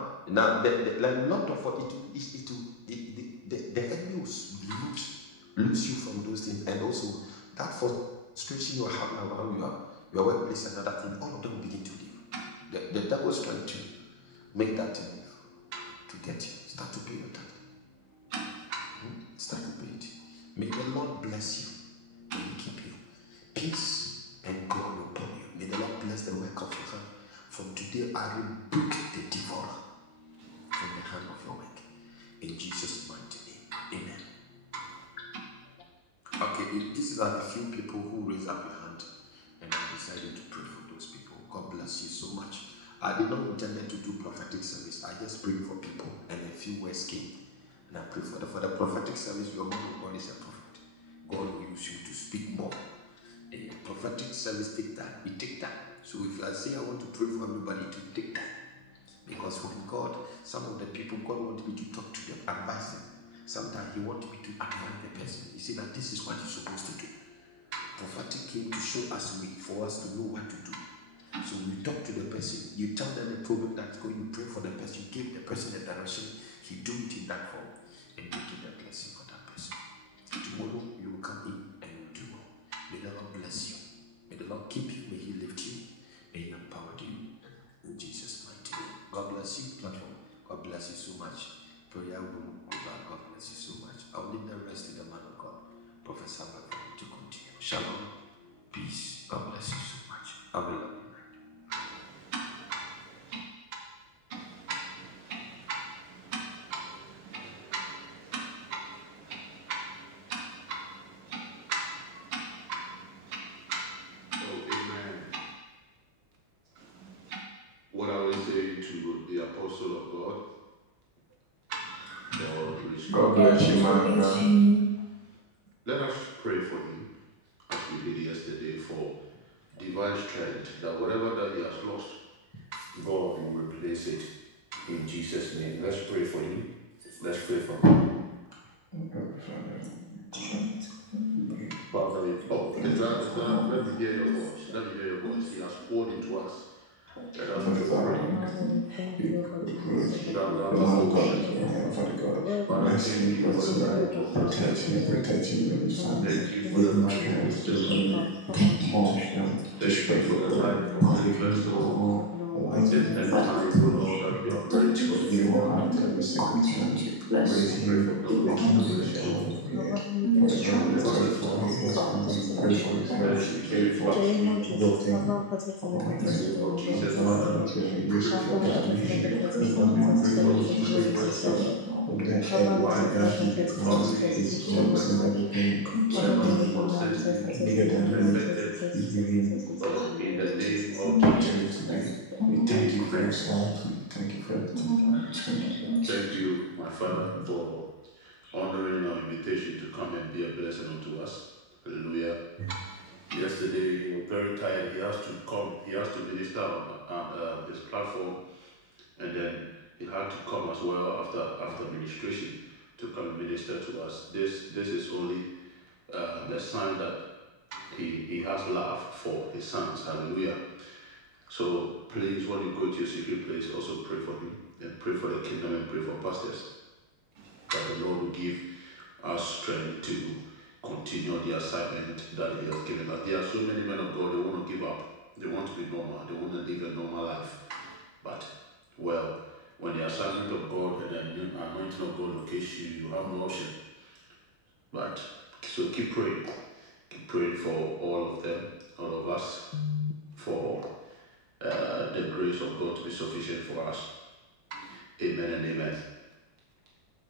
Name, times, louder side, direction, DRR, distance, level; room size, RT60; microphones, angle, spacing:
voice 1, 0.0-7.9 8.4-18.3 19.0-19.1 19.5-34.7 35.3-35.5 36.3-67.7 68.0-70.8 71.2-79.7 80.2-82.6 82.9-101.7, left 4 dB, 70° left, 1 dB, 1.7 m, -37 dB
voice 2, 18.3-19.0 22.3-22.5 25.7-25.8 30.4-30.9 33.7-33.8 34.7-35.1 36.3-36.4 39.7-39.8 47.9-48.1 51.3-51.4 59.3-59.5 67.7-68.0 71.3-71.5 80.3-80.4 88.7-88.9 98.7-98.8 101.7-103.4 104.3-115.5 116.8-117.4 121.7-122.6 127.7-127.8 134.7-135.0 202.6-203.4 217.7-218.0 227.4-227.8 237.7-238.0 250.4-250.5 254.7-255.0, right 3 dB, 90° right, 0 dB, 2.0 m, -39 dB
voice 3, 114.4-115.3 117.9-120.4 122.4-123.8 125.9-127.0 127.7-129.1 129.7-132.1 132.8-134.3 134.9-136.7 137.0-137.9 141.9-146.6 147.3-148.2 150.1-151.4 152.7-154.9 156.2-157.9 159.7-162.0 162.9-165.6 167.6-169.6 170.8-171.5 171.8-172.0 173.2-174.1 174.4-174.9 176.2-177.6 178.0-179.3 179.9-181.7 182.7-184.4 184.7-185.1 186.1-188.7 189.8-191.4 192.7-193.5 196.1-197.8 198.2-201.4 201.8-202.4 203.3-208.7 209.2-209.6 210.0-215.8 216.1-217.2 217.9-221.2 221.5-226.7 227.7-235.0 235.4-237.6 238.2-238.5 239.0-239.3 239.8-243.7 244.0-244.3 244.9-245.3 245.6-248.6 249.0-249.6 250.4-251.2 251.6-254.1 254.9-256.0, right 1 dB, 30° right, -4 dB, 1.6 m, -33 dB
voice 4, 122.2-122.7 123.1-124.4 137.8-137.9 138.9-140.6 141.3-141.7 142.7-143.7 147.3-149.3 149.6-150.3 150.7-153.9 154.3-156.4 156.7-158.2 158.8-160.7 161.2-162.2 162.5-163.3 164.1-164.6 165.1-170.0 170.4-174.2 174.7-175.3 175.9-176.4 176.9-178.3 178.6-179.3 179.6-181.7 182.1-184.1 184.4-185.8 186.2-186.7 187.5-188.4 188.9-189.5 191.4-192.1 192.5-194.7 195.1-195.9 197.1-197.4, right 2 dB, 15° left, -8 dB, 1.5 m, -28 dB
voice 5, 123.4-124.8 140.3-141.4 142.8-142.9 143.4-143.7 144.1-144.3 145.2-145.4 145.8-145.9 146.3-146.4 147.2-147.3 147.5-147.7 148.6-148.8 149.9-150.0 150.5-150.6 151.6-151.9 152.8-152.9 153.3-153.4 154.1-154.4 155.5-155.6 157.7-157.9 158.5-159.1 161.0-161.1 162.7-163.0 163.3-164.1 164.7-165.2 165.5-167.7 168.3-169.4 169.7-169.8 170.2-171.0 172.2-172.4 172.7-172.8 173.1-173.5 176.2-176.4 178.1-178.2 179.5-181.0 181.5-182.0 182.4-182.5 184.8-186.5 188.1-188.2 189.5-190.0 190.4-190.5 191.0-191.5 191.9-192.0 192.4-192.7 194.7-196.1, equal, 10° right, -6 dB, 1.3 m, -27 dB
voice 6, 148.1-150.2 150.5-151.5 151.8-151.9 152.2-152.7 153.4-154.5 154.8-155.1 155.7-156.8 157.2-159.6 160.6-161.1 161.9-163.8 165.7-166.1 167.1-167.2 168.6-169.4 169.7-170.3 170.5-170.6 171.6-173.5 174.1-174.8 175.1-177.0 177.4-177.7 178.3-179.7 180.1-181.8 182.5-185.3 186.1-188.6 188.8-188.9 189.5-190.6 190.9-191.2 194.8-194.9 198.4-198.6 211.7-211.8 240.1-240.2 243.2-243.3 249.7-250.1, left 7 dB, 85° left, 2 dB, 0.8 m, -33 dB
8.1 x 5.9 x 3.4 m, 1.1 s
omnidirectional pair, 2.3 m